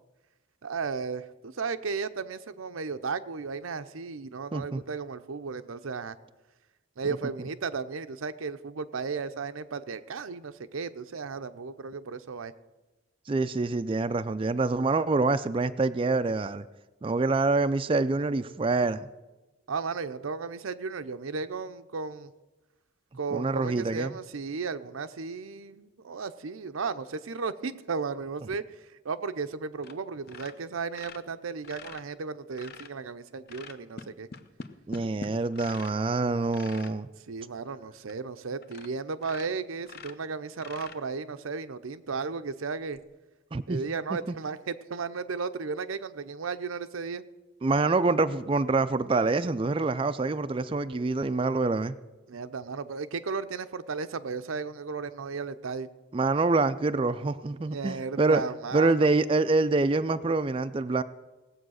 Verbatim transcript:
Ah, tú sabes que ellos también son como medio otaku y vainas así, y no, no les gusta como el fútbol, entonces, ajá, medio feminista también, y tú sabes que el fútbol para ella esa vaina es patriarcado y no sé qué, entonces, ajá, tampoco creo que por eso vaya. Sí, sí, sí, tienes razón, tienes razón, mano, pero bueno, ese plan está chévere, vale. Tengo que lavar la camisa de Junior y fuera. Ah, mano, yo no tengo camisa de Junior, yo miré con, con, con, Una ¿cómo es que rojita, se ¿qué? llama? Sí, alguna así, o así, no, no sé si rojita, mano, no sé, no, porque eso me preocupa, porque tú sabes que esa vaina ya es bastante delicada con la gente cuando te ven sin la camisa de Junior y no sé qué. Mierda, mano. Sí, mano, no sé, no sé, estoy viendo para ver que si tengo una camisa roja por ahí, no sé, vino tinto, algo que sea que, que diga, no, este man, este man no es del otro, y ven acá, ¿y contra quién juega Junior ese día? Mano contra, contra Fortaleza, entonces relajado, ¿sabes que Fortaleza es un equipito y malo de la vez? Mierda, mano, pero ¿qué color tiene Fortaleza? Para yo saber con qué colores no ir al estadio. Mano blanco y rojo. Pero, Mierda, pero el de, mano. ellos- el, el de ellos es más predominante, el blanco.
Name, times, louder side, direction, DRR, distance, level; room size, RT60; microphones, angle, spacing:
voice 1, 0.6-6.2 7.0-12.5 19.7-22.3 23.2-34.3 37.3-43.0 43.7-47.2 52.3-55.9 57.7-59.1, right 5 dB, 90° right, 11 dB, 0.6 m, -35 dB
voice 2, 4.5-4.8 13.3-16.6 17.0-19.1 23.3-24.1 34.9-37.1 43.5-43.8 44.1-44.3 47.6-52.0 56.1-58.4 58.7-61.0, right 3 dB, 25° right, 10 dB, 0.4 m, -26 dB
sound 1, 29.8-30.0 30.3-33.0 33.5-36.0 36.5-37.0 37.6-37.7 38.1-38.2 38.6-38.9 39.2-41.3 42.9-43.0, left 4 dB, 50° left, 0.7 m, -44 dB
17.0 x 7.9 x 6.4 m, 1.1 s
head